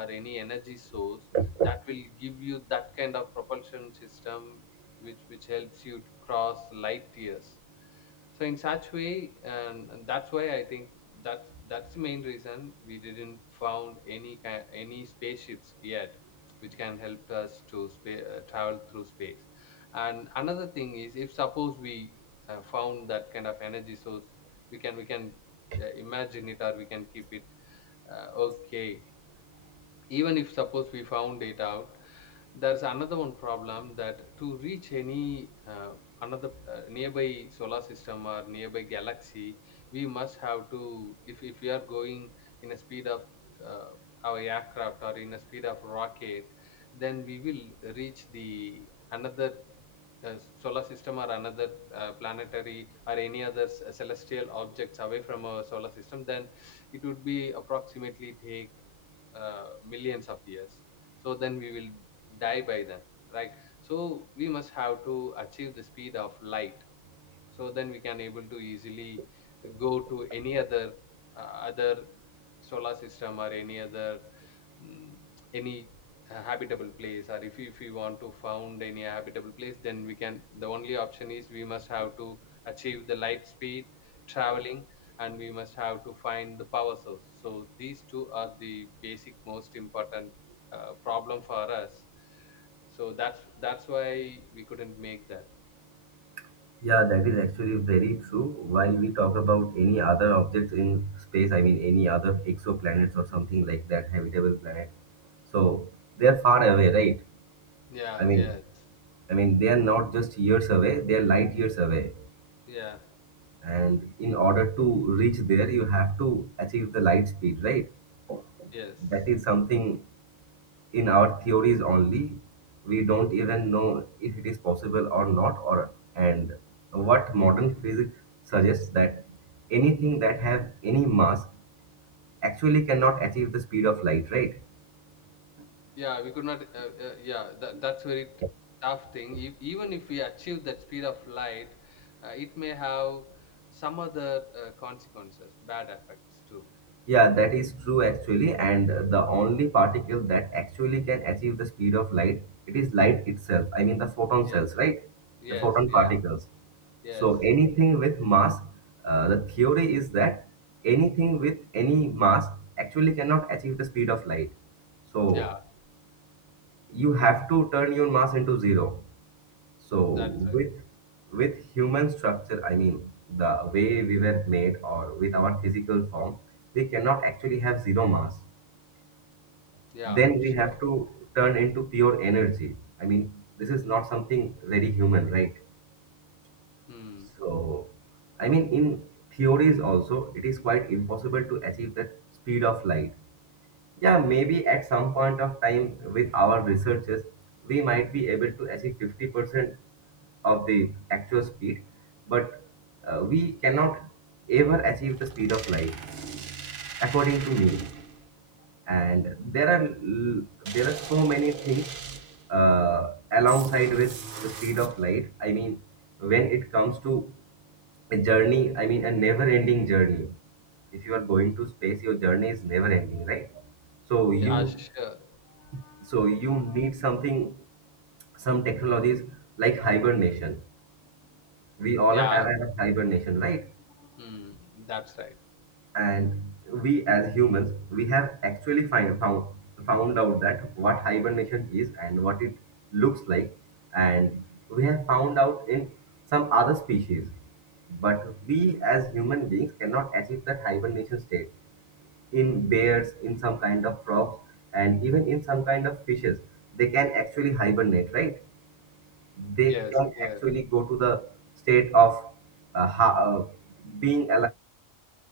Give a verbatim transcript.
or any energy source that will give you that kind of propulsion system which which helps you to cross light years. So in such way, and, and that's why I think that's that's the main reason we didn't found any ki- any spaceships yet which can help us to spa- uh, travel through space. And another thing is, if suppose we uh, found that kind of energy source, we can we can uh, imagine it, or we can keep it, uh, okay, even if suppose we found it out, there's another one problem, that to reach any uh, another uh, nearby solar system or nearby galaxy, we must have to, if, if we are going in a speed of uh, our aircraft or in a speed of rocket, then we will reach the another uh, solar system or another uh, planetary or any other s- celestial objects away from our solar system. Then it would be approximately take uh, millions of years. So then we will die by then, right? So we must have to achieve the speed of light, so then we can able to easily go to any other uh, other solar system or any other mm, any uh, habitable place. Or if, if we want to found any habitable place, then we can, the only option is we must have to achieve the light speed traveling, and we must have to find the power source. So these two are the basic most important uh, problem for us. So that's that's why we couldn't make that. Yeah, that is actually very true. While we talk about any other objects in space, I mean any other exoplanets or something like that, habitable planet. So they are far away, right? I Yeah, mean, yes. I mean they are not just years away; they are light years away. Yeah, And in order to reach there, you have to achieve the light speed, right? That yes. is something in our theories only. We don't even know if it is possible or not, or and what modern physics suggests that anything that have any mass actually cannot achieve the speed of light, right? Yeah, we could not. Uh, uh, yeah, that, that's very t- tough thing. If, even if we achieve that speed of light, uh, it may have some other uh, consequences, bad effects too. Yeah, that is true actually. And the only particle that actually can achieve the speed of light, it is light itself. I mean the photon Yes, cells, right? The yes, photon yeah, particles. So yes, anything with mass, uh, the theory is that anything with any mass actually cannot achieve the speed of light. So yeah. you have to turn your mass into zero. So That's right. with with human structure, I mean the way we were made or with our physical form, we cannot actually have zero mass. Yeah, Then we have sure. to turn into pure energy. I mean, this is not something very human, right? Hmm. So, I mean, in theories also, it is quite impossible to achieve that speed of light. Yeah, maybe at some point of time with our researches, we might be able to achieve fifty percent of the actual speed, but uh, we cannot ever achieve the speed of light, according to me. And there are l- there are so many things uh, alongside with the speed of light. I mean, when it comes to a journey, I mean a never ending journey. If you are going to space, your journey is never ending, right? so you Yeah, sure. so you need something, some technologies like hibernation. We all are Yeah. aware of hibernation, right? Hmm. That's right. And we as humans, we have actually find, found found out that what hibernation is and what it looks like. And we have found out in some other species, but we as human beings cannot achieve that hibernation state. In bears, in some kind of frogs, and even in some kind of fishes, they can actually hibernate, right? They Yes, can yes. actually go to the state of uh, ha- uh, being alive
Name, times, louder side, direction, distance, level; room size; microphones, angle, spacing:
voice 1, 0.0-1.2 1.6-4.6 5.0-7.5 8.4-15.6 15.8-16.2 16.6-22.2 22.5-24.3 24.7-25.4 25.8-27.4 27.7-29.0 30.1-42.3 42.6-43.3 43.6-44.0 44.2-49.6 50.2-58.7 59.3-60.7 61.2-62.0 62.3-63.0 63.3-66.8 67.6-69.3 69.6-71.0 71.3-72.1 72.6-75.2 75.5-75.9 76.3-82.4 82.6-83.9 84.3-84.8 85.2-87.2 87.4-90.3 90.7-92.0 92.4-92.6 93.0-95.4 107.9-108.6 112.7-113.1 118.7-119.1 136.0-138.4 138.8-143.4 143.7-146.2 146.5-146.7 154.4-154.7 155.4-156.1 157.0-157.3 165.2-165.6 170.2-170.6 179.9-180.2 180.6-180.8 186.9-187.3 224.3-225.3 225.6-226.1 226.5-226.6 232.1-232.5 233.5-233.7 234.0-235.4 259.6-260.4, left 9 dB, 65° left, 1.0 m, -35 dB
voice 2, 1.3-1.7 96.8-101.0 101.3-104.9 105.5-105.9 106.2-107.2 108.2-108.5 109.3-112.1 113.6-117.9 118.3-118.7 119.0-120.0 120.9-122.4 122.8-126.6 126.9-128.1 128.5-129.2 129.7-131.5 132.4-134.5 147.1-152.4 152.7-155.0 155.5-156.4 157.2-158.7 159.0-160.4 160.8-164.5 165.1-165.5 166.9-169.0 169.9-170.8 171.3-176.4 176.7-178.3 180.1-182.7 183.0-183.3 183.6-185.5 187.4-187.9 188.4-189.1 189.4-192.1 192.5-193.1 194.0-197.2 197.6-199.7 200.4-201.8 202.3-202.6 203.1-204.1 204.5-205.9 207.0-207.9 208.9-211.9 212.5-215.8 216.2-217.3 218.1-220.3 221.0-223.5 224.1-224.8 226.1-227.6 228.5-230.6 231.8-233.6 235.9-236.4 236.7-239.5 239.8-242.5 242.9-243.5 243.9-244.4 244.7-245.9 246.3-247.3 247.9-251.5 252.3-254.4 254.7-256.4 256.7-258.4 259.4-261.3 261.7-262.3 262.7-263.5 263.8-264.5, right 5 dB, 75° right, 1.2 m, -24 dB
sound 1, 205.1-208.2 210.7-212.5 213.5-215.2, right 6 dB, 55° right, 0.7 m, -38 dB
3.4 x 2.2 x 2.4 m
omnidirectional pair, 1.4 m